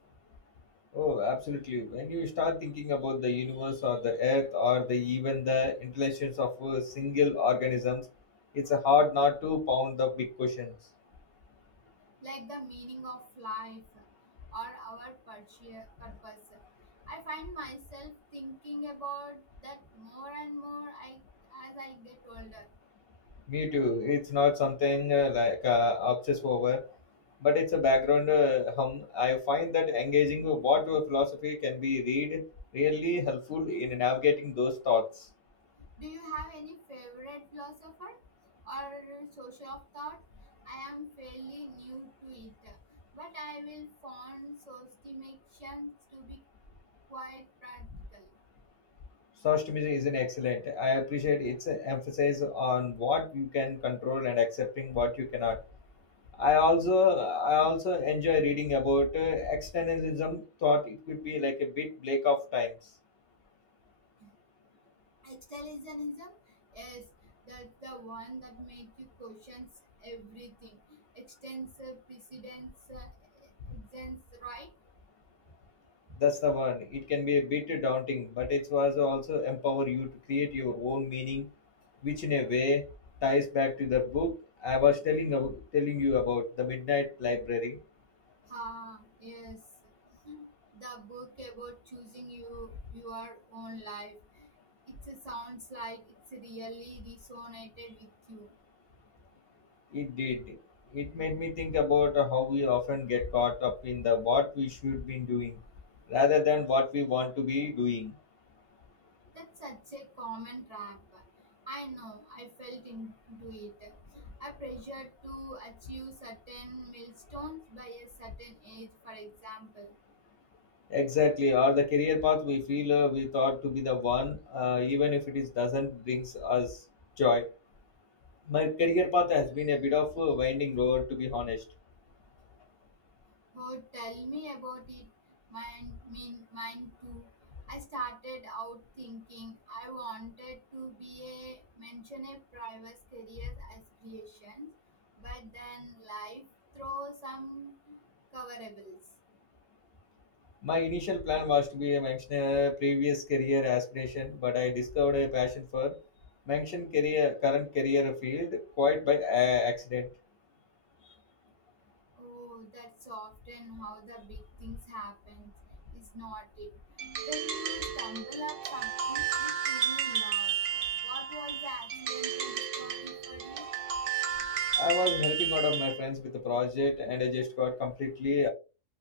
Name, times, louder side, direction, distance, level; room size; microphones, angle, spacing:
voice 1, 0.9-8.1 8.5-10.7 23.5-26.8 27.4-32.4 32.7-35.3 49.4-55.6 56.4-62.7 76.2-81.5 82.0-82.8 83.2-84.3 84.6-87.8 99.9-100.6 100.9-105.5 106.1-108.1 120.9-126.8 127.2-127.5 128.5-131.6 150.6-155.9 156.5-160.1 174.8-178.5, left 5 dB, 60° left, 0.7 m, -28 dB
voice 2, 12.2-14.0 14.5-16.6 17.1-21.2 21.5-22.7 36.0-38.2 38.6-40.2 40.6-42.8 43.1-46.4 47.1-48.3 64.2-64.3 65.2-66.4 66.7-67.1 67.4-69.7 70.0-74.7 88.5-89.6 90.2-90.5 90.7-94.5 94.9-98.5 109.3-119.9 133.5-135.1 135.5-137.3 137.7-144.7 145.2-146.4 146.7-148.0 148.3-149.0 162.2-165.5 165.9-166.7 167.0-173.7, right 1 dB, 45° right, 0.5 m, -43 dB
sound 1, 167.0-176.0, right 8 dB, 70° right, 0.8 m, -32 dB
2.9 x 2.4 x 2.5 m
omnidirectional pair, 1.4 m